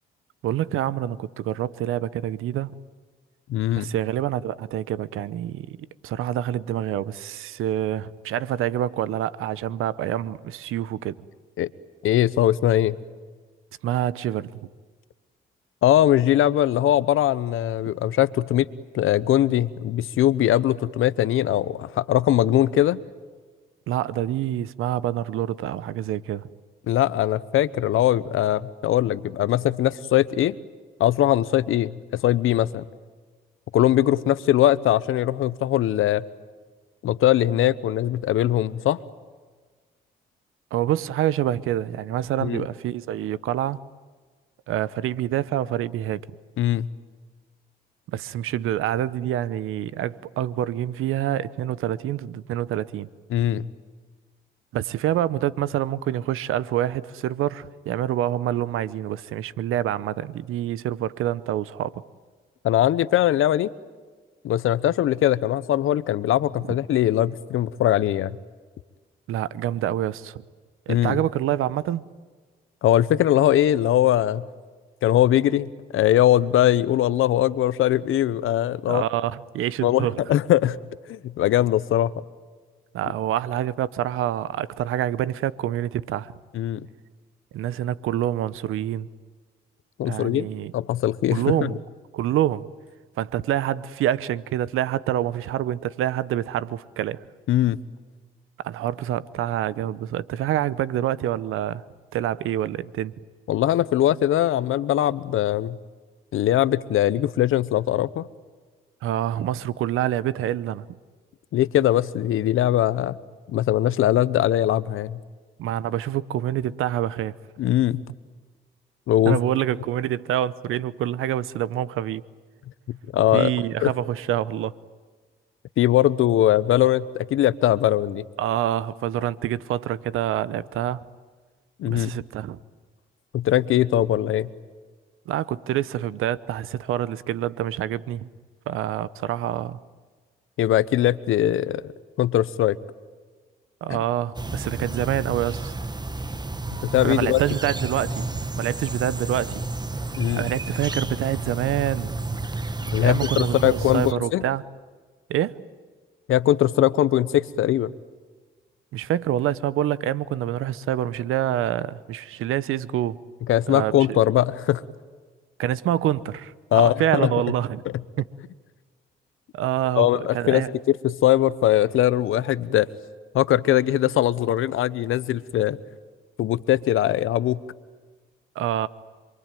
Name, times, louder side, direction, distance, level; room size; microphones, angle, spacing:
voice 1, 0.4-2.7 3.8-5.8 6.0-11.2 13.8-14.6 23.9-26.5 40.7-43.8 44.7-46.2 48.1-53.1 54.7-62.0 69.3-70.4 70.9-72.0 78.9-80.2 82.9-86.3 87.5-89.1 90.1-90.7 91.3-91.8 92.1-92.7 93.2-97.2 98.6-101.8 102.1-103.1 109.0-110.9 115.6-117.3 119.2-122.2 123.3-124.7 128.4-131.0 131.9-132.6 135.3-138.3 138.7-139.8 143.8-145.7 147.0-149.6 150.4-152.1 153.0-154.6 155.3-155.6 158.9-163.2 163.7-163.9 165.6-167.8 168.2-168.3 169.5-170.7 178.5-178.9, right 12 dB, 80° right, 0.9 m, -26 dB
voice 2, 3.5-3.9 11.6-11.7 12.0-13.0 15.8-18.7 18.9-23.0 26.9-30.6 31.0-32.8 33.7-36.2 37.0-39.0 42.4-42.6 46.6-46.9 53.3-53.7 62.6-63.7 64.4-68.4 70.9-71.2 72.8-74.5 75.0-79.0 79.8-80.8 81.1-82.1 86.5-86.9 90.0-90.5 90.7-91.7 97.5-97.8 103.5-105.8 106.3-108.3 111.5-113.2 113.5-115.2 117.6-118.0 119.1-119.4 122.9-123.5 123.8-123.9 125.8-128.2 131.8-132.1 133.3-134.5 140.6-141.8 142.2-142.8 143.9-144.0 146.7-147.4 150.2-150.4 152.9-154.4 156.3-157.9 163.5-164.8 166.7-167.3 170.0-172.9 173.3-175.8 176.4-177.6, left 12 dB, 75° left, 0.9 m, -21 dB
sound 1, 144.3-154.1, right 2 dB, 20° right, 1.3 m, -31 dB
27.5 x 23.0 x 9.1 m
supercardioid pair, 50°, 21 cm